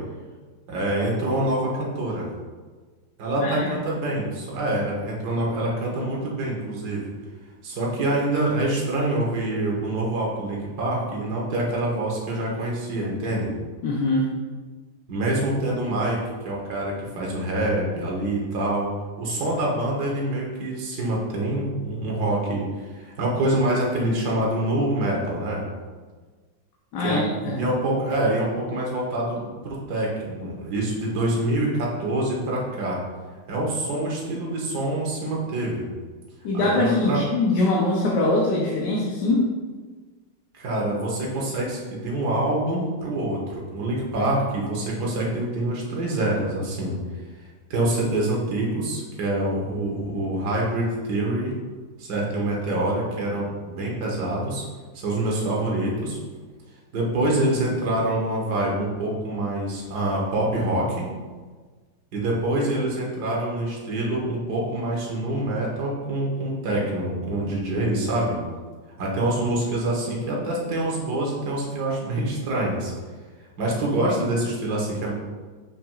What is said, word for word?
É, entrou uma nova cantora. Ela até É. canta bem. Só- É, entrou na- ela canta muito bem, inclusive. Só que ainda é estranho ouvir o novo álbum do Linkin Park e não ter aquela voz que eu já conhecia, entende? Uhum. Mesmo tendo o Mike, que é o cara que faz o rap ali e tal, o som da banda ele meio que se mantém um rock. É uma coisa mais aquele chamado nu metal, né? Que é, Ah, e é é. um pouco, é, é um pouco mais voltado para o techno. Isso de dois mil e quatorze para cá. É o som, o estilo de som se manteve. E dá pra Agora, pra, sentir de uma música pra outra a diferença, sim? cara, você consegue seguir de um álbum para o outro. No Link Park, você consegue dividir umas três eras, assim. Tem os C Ds antigos, que é o, o, o Hybrid Theory, certo? E o Meteora, que eram bem pesados, são os meus favoritos. Depois eles entraram numa vibe um pouco mais ah, pop rock, e depois eles entraram no estilo um pouco mais nu metal com, com techno, com D J, sabe? Até umas músicas assim que até tem umas boas e tem uns que eu acho bem estranhas. Mas tu gosta desse estilo assim que é.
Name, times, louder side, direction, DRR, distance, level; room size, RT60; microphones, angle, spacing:
voice 1, 0.7-2.3 3.2-7.1 7.6-13.5 15.1-16.2 16.4-18.9 19.2-25.6 27.0-33.0 33.5-35.9 36.5-37.2 40.5-46.9 47.7-51.6 52.0-54.6 55.0-56.2 56.9-61.1 62.1-68.4 69.0-72.9 73.6-75.1, right 1 dB, 75° right, -3 dB, 1.7 m, -26 dB
voice 2, 3.4-3.7 13.8-14.2 26.9-27.6 36.4-39.4, left 2 dB, 85° left, -3 dB, 1.5 m, -22 dB
6.9 x 5.8 x 2.4 m, 1.4 s
omnidirectional pair, 1.8 m